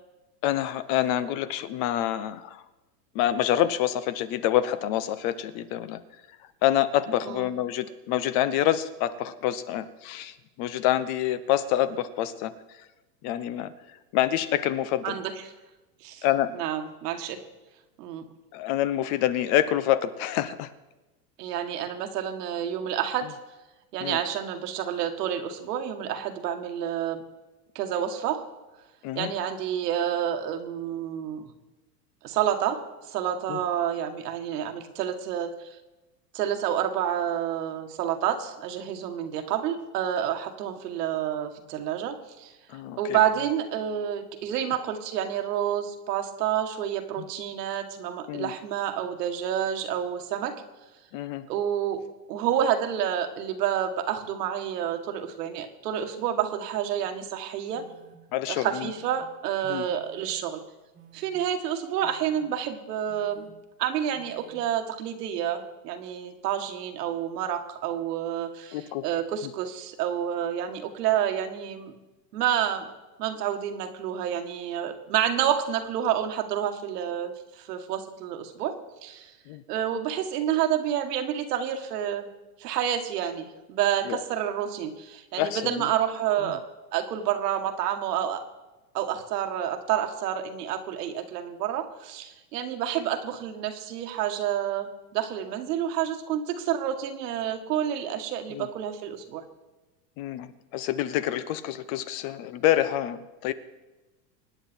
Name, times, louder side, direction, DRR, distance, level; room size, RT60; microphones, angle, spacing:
voice 1, 0.4-2.6 3.1-6.0 6.6-12.5 13.2-13.7 14.1-15.2 16.2-16.5 18.5-20.7 24.0-24.2 29.0-29.3 33.5-33.6 42.7-43.2 47.2-47.3 48.3-48.5 51.1-51.5 58.3-58.9 59.7-59.9 68.7-69.1 79.5-79.6 84.0-84.2 85.4-85.9 86.4-86.5 98.5-98.7 100.2-103.5, left 12 dB, 45° left, 13 dB, 1.0 m, -27 dB
voice 2, 16.5-17.4 18.0-18.2 21.4-23.3 23.9-27.2 27.8-28.4 29.2-31.4 32.2-32.8 33.1-35.5 36.3-42.5 43.0-50.6 51.5-52.0 52.3-57.8 58.5-60.6 61.1-63.5 63.8-71.9 72.3-72.9 73.2-79.3 79.7-82.3 82.6-86.6 86.9-88.4 88.9-99.4, right 10 dB, 70° right, 5 dB, 2.0 m, -29 dB
sound 1, 57.0-57.1 57.7-58.1 58.8-59.2 59.9-60.3 60.9-61.3 62.0-62.4 63.1-63.5 64.1-64.5, right 10 dB, 20° right, 1.7 m, -54 dB
24.5 x 9.6 x 4.5 m, 1.1 s
supercardioid pair, 130°, 49 cm